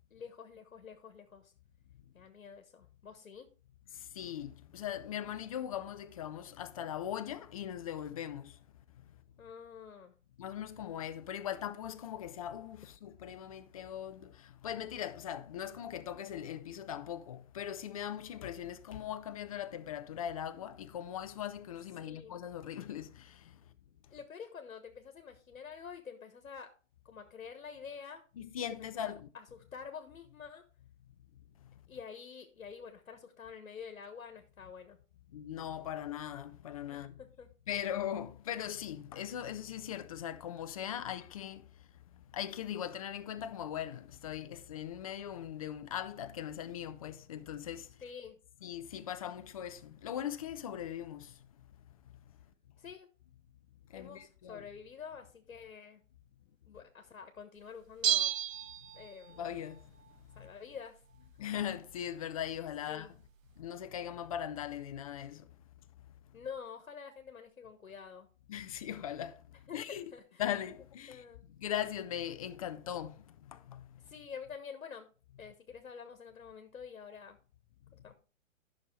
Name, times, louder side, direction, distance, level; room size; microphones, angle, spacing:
voice 1, 0.1-1.5 2.1-3.5 9.4-10.1 22.0-22.4 24.1-26.7 27.0-28.2 28.8-30.6 31.9-35.0 36.9-37.5 48.0-48.4 52.8-53.1 53.9-56.0 56.7-58.3 58.9-59.4 60.4-61.0 62.9-63.1 66.3-68.3 69.7-70.5 71.1-71.4 74.0-75.1 75.4-77.4 78.0-78.1, left 6 dB, 80° left, 1.3 m, -48 dB
voice 2, 4.2-8.5 10.4-14.3 14.6-23.3 28.4-29.3 35.3-37.1 37.7-41.6 42.3-47.9 48.6-51.3 53.9-54.6 59.4-59.8 61.4-63.1 63.6-65.4 68.5-69.4 69.7-70.0 70.4-71.2 71.6-73.2 73.5-73.8, left 10 dB, 30° left, 0.4 m, -40 dB
Bell, 58.0-59.4 59.7-59.8, right 10 dB, 80° right, 0.9 m, -32 dB
10.5 x 6.3 x 3.1 m
hypercardioid pair, 135°, 40 cm